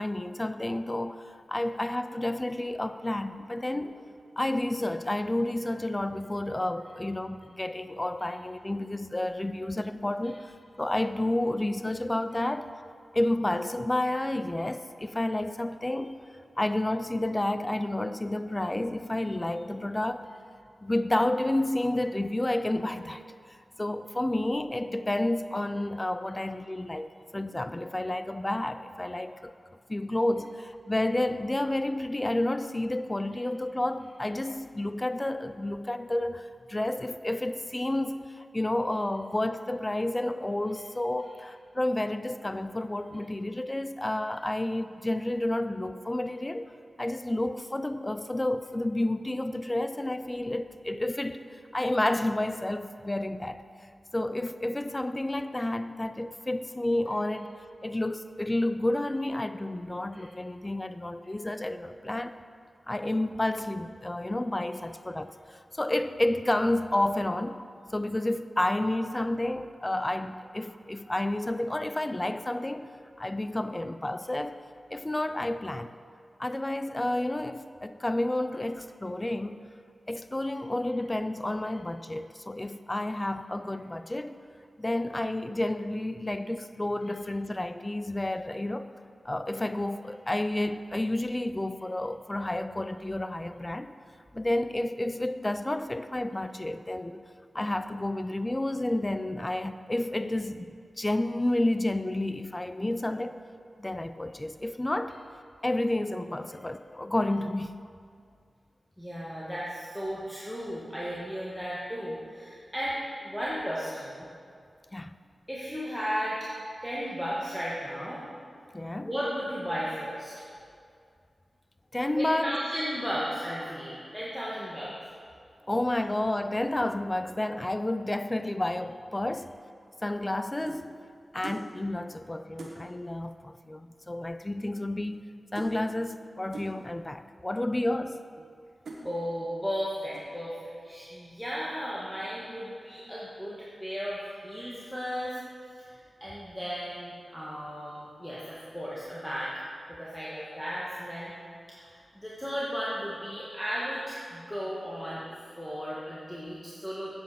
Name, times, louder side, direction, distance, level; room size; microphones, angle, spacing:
voice 1, 0.0-4.0 4.4-10.5 10.8-12.7 13.1-16.2 16.6-20.3 20.8-23.2 23.8-29.5 29.9-46.7 47.0-51.4 51.7-53.6 54.1-62.4 62.9-67.6 67.9-72.9 73.2-74.6 74.9-76.0 76.4-79.6 80.1-84.4 84.8-88.9 89.2-93.9 94.3-97.2 97.5-103.4 103.8-105.2 105.6-107.8 114.9-115.1 118.7-119.1 121.9-122.6 125.7-129.5 130.0-130.9 131.3-135.2 135.5-138.2, left 1 dB, 25° left, 0.4 m, -30 dB
voice 2, 109.0-114.3 115.5-116.5 116.8-118.2 119.0-120.4 122.1-124.9 139.0-145.4 145.8-145.9 146.2-149.5 149.9-151.3 151.7-157.1, equal, 5° left, 1.9 m, -35 dB
sound 1, 129.7-130.9 131.4-131.7 132.1-132.2 132.6-132.8 133.7-133.8 134.0-134.3 134.6-135.3 135.5-135.8 136.5-136.8 137.5-137.6 138.1-138.5 138.9-139.1 139.6-139.8 140.1-140.5, right 3 dB, 85° right, 1.1 m, -44 dB
9.1 x 7.9 x 5.1 m
cardioid pair, 40°, 0 cm